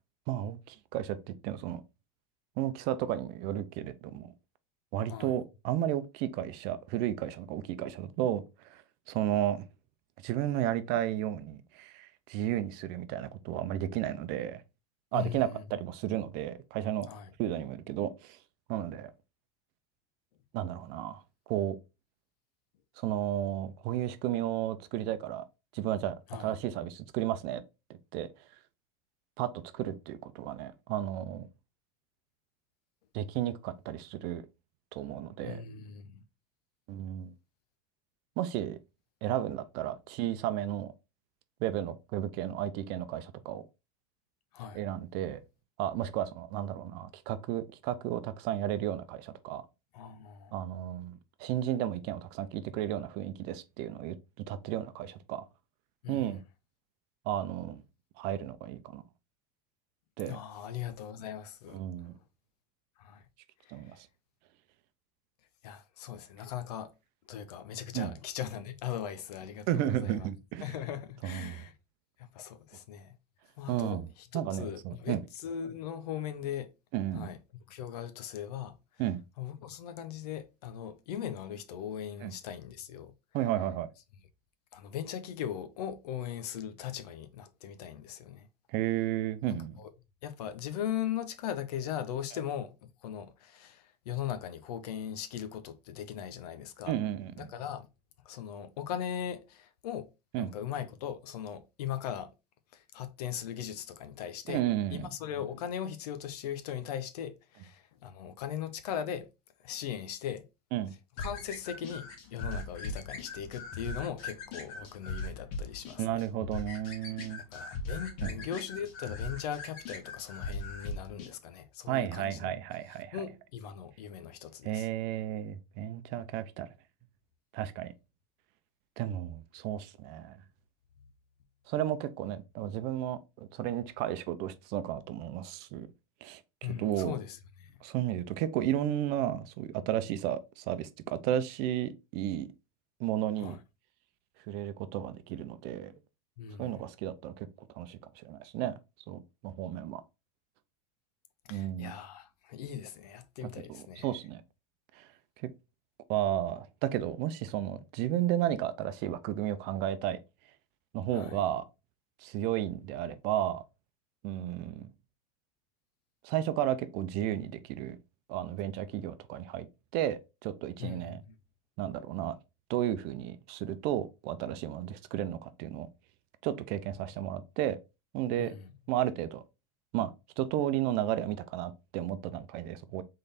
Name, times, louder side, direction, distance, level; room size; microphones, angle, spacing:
voice 1, 0.3-1.8 2.6-4.3 4.9-8.8 9.1-9.6 10.2-14.6 15.1-17.1 17.4-18.4 18.7-19.1 20.5-21.2 21.5-21.8 23.0-25.4 25.7-27.6 28.1-28.3 29.4-31.5 33.1-34.4 34.9-35.6 36.9-37.3 38.4-38.8 39.2-40.9 41.6-43.7 44.7-45.4 45.8-49.6 50.5-55.4 56.1-56.4 57.3-57.8 58.2-59.0 60.2-60.4 61.7-62.2 63.7-64.1 67.9-68.1 69.7-70.7 71.2-71.6 73.7-74.1 74.3-75.2 76.9-77.3 79.0-79.2 82.2-82.3 83.3-83.9 88.7-89.8 96.9-97.5 100.3-100.5 104.5-105.1 110.7-110.9 116.0-117.4 118.2-118.4 121.9-123.2 124.6-126.7 127.5-127.9 129.0-130.4 131.7-135.9 136.2-137.2 137.8-142.5 143.0-143.6 144.5-145.9 146.6-147.5 147.8-148.7 149.1-150.0 151.5-152.0 153.7-154.4 154.9-155.1 156.1-160.2 160.9-161.6 162.2-163.6 164.2-164.9 166.2-168.0 168.3-169.7 169.9-171.2 171.8-172.4 172.7-175.9 176.4-177.8 178.1-178.5 178.9-179.4 179.9-180.1 180.4-183.0, right 12 dB, 55° right, 0.6 m, -33 dB
voice 2, 15.1-15.6 17.1-17.3 26.3-26.5 35.4-36.2 44.5-44.8 49.9-50.5 56.0-56.3 60.2-61.8 63.0-63.2 63.6-64.0 65.6-66.9 67.3-70.3 70.6-71.7 72.2-73.2 73.6-76.7 77.1-77.4 77.7-78.8 79.4-83.1 84.7-88.5 89.5-89.9 90.2-97.0 97.4-97.9 98.2-100.1 100.4-102.3 102.7-104.6 104.9-109.3 109.6-110.5 111.2-116.2 117.5-122.5 123.1-124.9 136.6-137.8 143.4-143.6 146.4-146.8 151.5-154.1 161.1-161.4 170.8-171.3 178.4-178.7, left 9 dB, 80° left, 0.8 m, -39 dB
sound 1, 111.2-121.3, left 3 dB, 60° left, 1.8 m, -40 dB
3.8 x 3.4 x 4.0 m
supercardioid pair, 120°, 20 cm